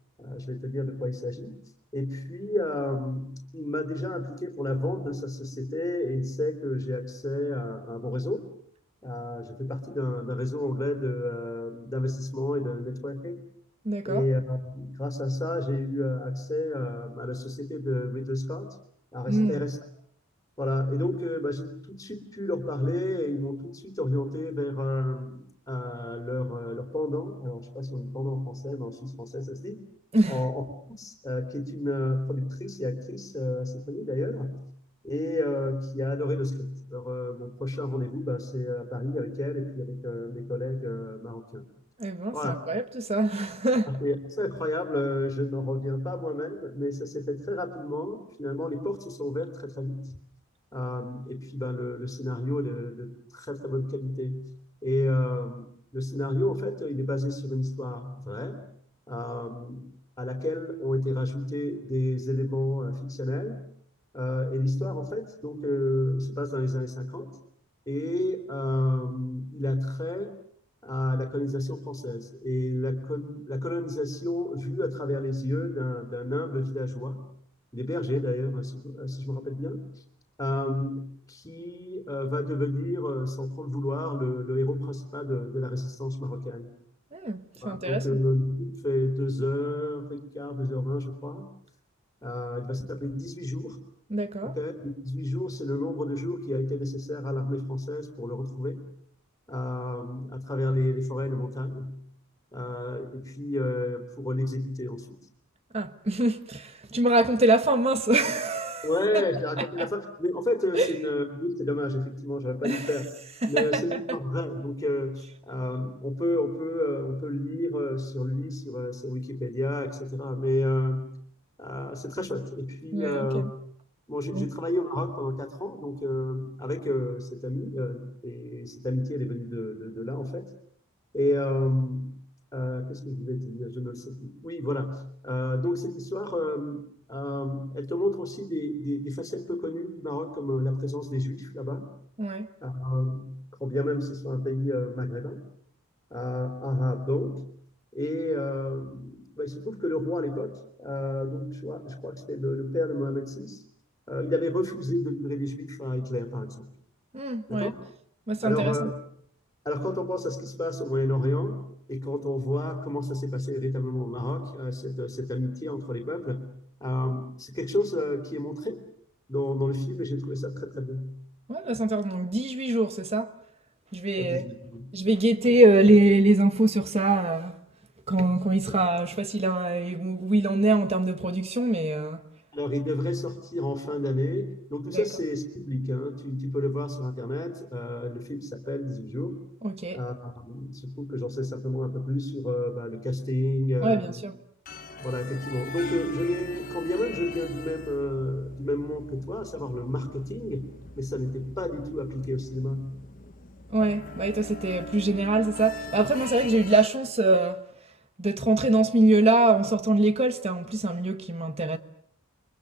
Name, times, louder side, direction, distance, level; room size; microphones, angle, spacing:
voice 1, 0.2-1.6 1.9-8.5 9.0-13.4 14.1-18.7 19.1-19.8 20.6-29.9 30.3-30.6 31.0-34.7 35.0-41.7 42.3-42.6 43.9-50.2 50.7-54.5 54.8-58.7 59.1-63.7 64.1-67.3 67.9-70.4 70.8-77.3 77.7-80.0 80.4-86.7 87.6-91.5 92.2-93.8 94.4-98.9 99.5-102.0 102.5-105.2 108.8-113.1 113.5-121.1 121.6-123.5 124.1-130.5 131.1-132.2 132.5-141.9 142.6-145.5 146.1-147.5 147.9-153.6 154.1-156.7 157.5-157.8 158.4-159.0 159.7-166.5 166.8-168.8 169.3-171.2 174.2-175.0 182.5-189.4 189.9-194.2 195.0-203.0, left 1 dB, 15° left, 3.4 m, -30 dB
voice 2, 13.8-14.2 19.3-19.6 30.1-30.4 42.0-43.9 87.1-88.0 94.1-94.6 105.7-108.9 109.1-109.2 109.6-109.9 110.7-110.9 112.6-112.9 113.4-114.0 122.9-123.5 124.3-124.5 142.2-142.5 157.1-157.7 158.3-158.9 171.5-173.3 173.9-174.5 174.9-177.6 178.1-182.2 184.9-185.0 189.6-190.0 193.8-194.4 203.7-207.7 208.2-211.8, right 2 dB, 30° right, 1.3 m, -24 dB
sound 1, 194.7-206.9, left 3 dB, 40° left, 1.1 m, -41 dB
29.5 x 24.0 x 6.8 m
head